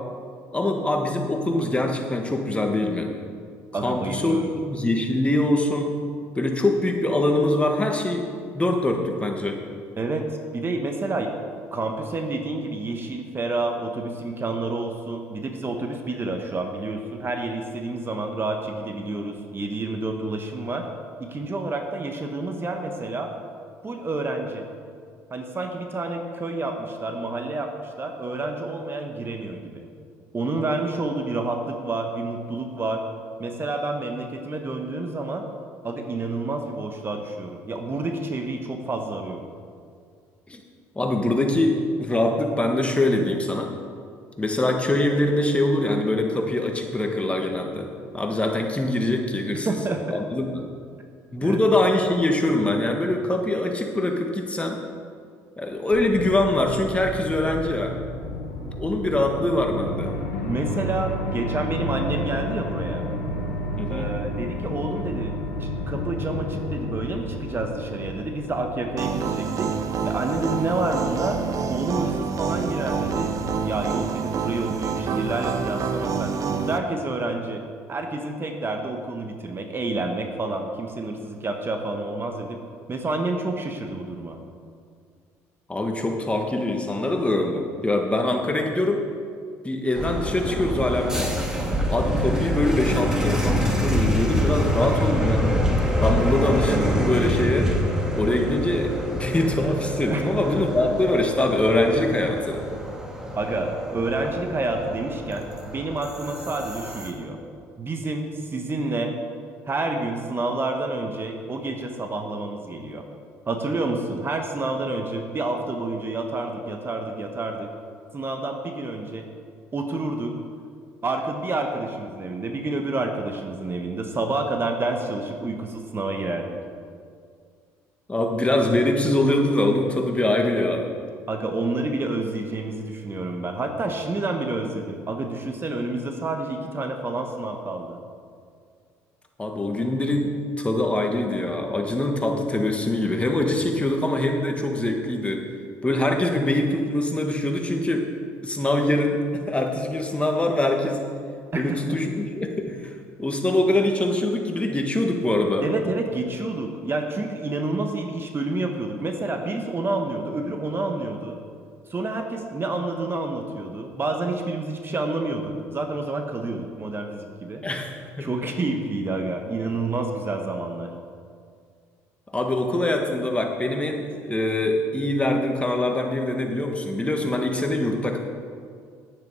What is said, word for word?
Ama abi bizim okulumuz gerçekten çok güzel değil mi? Abi Kampüsü bayılıyorum. olsun, yeşilliği olsun. Böyle çok büyük bir alanımız var. Her şey dört dörtlük bence. Evet. Bir de mesela kampüs hem dediğin gibi yeşil, ferah, otobüs imkanları olsun. Bir de bize otobüs bir lira şu an biliyorsun. Her yere istediğimiz zaman rahatça gidebiliyoruz. yedi yirmi dört ulaşım var. İkinci olarak da yaşadığımız yer mesela full öğrenci. Hani sanki bir tane köy yapmışlar, mahalle yapmışlar. Öğrenci olmayan giremiyor gibi. Onun vermiş olduğu bir rahatlık var, bir mutluluk var. Mesela ben memleketime döndüğüm zaman aga inanılmaz bir boşluğa düşüyorum. Ya buradaki çevreyi çok fazla arıyorum. Abi buradaki rahatlık bende şöyle diyeyim sana. Mesela köy evlerinde şey olur yani böyle kapıyı açık bırakırlar genelde. Abi zaten kim girecek ki hırsız? Anladın mı? Burada da aynı şeyi yaşıyorum ben. Yani böyle kapıyı açık bırakıp gitsem yani öyle bir güven var. Çünkü herkes öğrenci ya. Onun bir rahatlığı var bende. Mesela geçen benim annem geldi ya buraya. Hı hı. Ee, dedi ki oğlum dedi kapı cam açık dedi böyle mi çıkacağız dışarıya dedi. Biz de A K P'ye gidecektik. E, anne dedi ne var bunda? Oğlum hırsız falan girer dedi. Ya yok dedi buraya oluyor şehirler yapacağız sonra sen. Herkes öğrenci. Herkesin tek derdi okulunu bitirmek, eğlenmek falan. Kimsenin hırsızlık yapacağı falan olmaz dedi. Mesela annem çok şaşırdı bu duruma. Abi çok tuhaf geliyor insanlara da öyle. Ya ben Ankara'ya gidiyorum. Bir evden dışarı çıkıyoruz hala bile. Abi kapıyı böyle beş altı kere kapatıyoruz. Dedim biraz rahat olun ya. Ben burada da alışamadım böyle şeye. Oraya gidince bir tuhaf hissettim ama bunun rahatlığı var işte abi öğrencilik hayatı. Aga, öğrencilik hayatı demişken benim aklıma sadece şu geliyor. Bizim sizinle her gün sınavlardan önce o gece sabahlamamız geliyor. Hatırlıyor musun? Her sınavdan önce bir hafta boyunca yatardık, yatardık, yatardık. Sınavdan bir gün önce otururduk. Arka, bir arkadaşımızın evinde, bir gün öbür arkadaşımızın evinde sabaha kadar ders çalışıp uykusuz sınava girerdik. Abi biraz verimsiz oluyordu da onun tadı bir ayrı ya. Aga onları bile özleyeceğimizi düşünüyorum ben. Hatta şimdiden bile özledim. Aga düşünsene önümüzde sadece iki tane falan sınav kaldı. Abi o günlerin tadı ayrıydı ya. Acının tatlı tebessümü gibi. Hem acı çekiyorduk ama hem de çok zevkliydi. Böyle herkes bir beyin fırtınasına düşüyordu çünkü sınav yarın, ertesi gün sınav var ve herkes eli tutuşmuş. O sınava o kadar iyi çalışıyorduk ki bir de geçiyorduk bu arada. Evet evet geçiyorduk. Yani çünkü inanılmaz iyi bir iş bölümü yapıyorduk. Mesela birisi onu anlıyordu, öbürü onu anlıyordu. Sonra herkes ne anladığını anlatıyordu. Bazen hiçbirimiz hiçbir şey anlamıyorduk. Zaten o zaman kalıyorduk modern fizik gibi. Çok keyifliydi aga. İnanılmaz güzel zamanlar. Abi okul hayatında bak benim en e, iyi verdiğim kararlardan biri de ne biliyor musun? Biliyorsun ben ilk sene yurtta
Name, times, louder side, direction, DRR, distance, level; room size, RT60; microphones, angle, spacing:
voice 1, 0.5-3.1 3.8-6.0 6.3-9.6 40.5-40.6 40.9-43.7 44.4-49.7 50.1-50.7 51.3-54.8 55.6-57.9 58.8-60.1 63.8-64.1 85.7-89.0 89.6-91.3 91.9-95.6 96.0-97.7 98.2-102.6 128.1-130.9 139.4-145.4 145.8-148.1 148.4-151.0 151.5-155.6 167.6-168.5 172.3-178.2, left 1 dB, 15° left, 3 dB, 1.7 m, -23 dB
voice 2, 3.7-4.5 10.0-11.3 11.7-20.9 21.2-23.3 23.8-24.6 25.3-29.8 30.3-33.0 33.4-35.4 35.8-39.5 49.6-50.0 51.4-51.6 60.4-63.0 63.9-69.7 70.0-71.4 71.7-73.3 73.6-77.6 77.9-82.6 82.9-84.4 100.1-100.6 103.4-107.4 107.8-109.1 109.7-113.0 113.5-117.7 118.1-119.2 119.7-120.3 121.0-126.5 131.3-138.0 151.5-152.0 155.6-161.4 161.9-167.6 168.2-170.9, right 2 dB, 30° right, 4 dB, 1.3 m, -29 dB
sound 1, 55.9-73.7, left 1 dB, 85° left, 1.3 m, -32 dB
sound 2, 69.0-76.8, right 6 dB, 50° right, 0.8 m, -27 dB
sound 3, 89.9-107.1, equal, 10° right, 1.9 m, -26 dB
10.0 x 9.3 x 4.8 m, 2.2 s
hypercardioid pair, 65°, 7 cm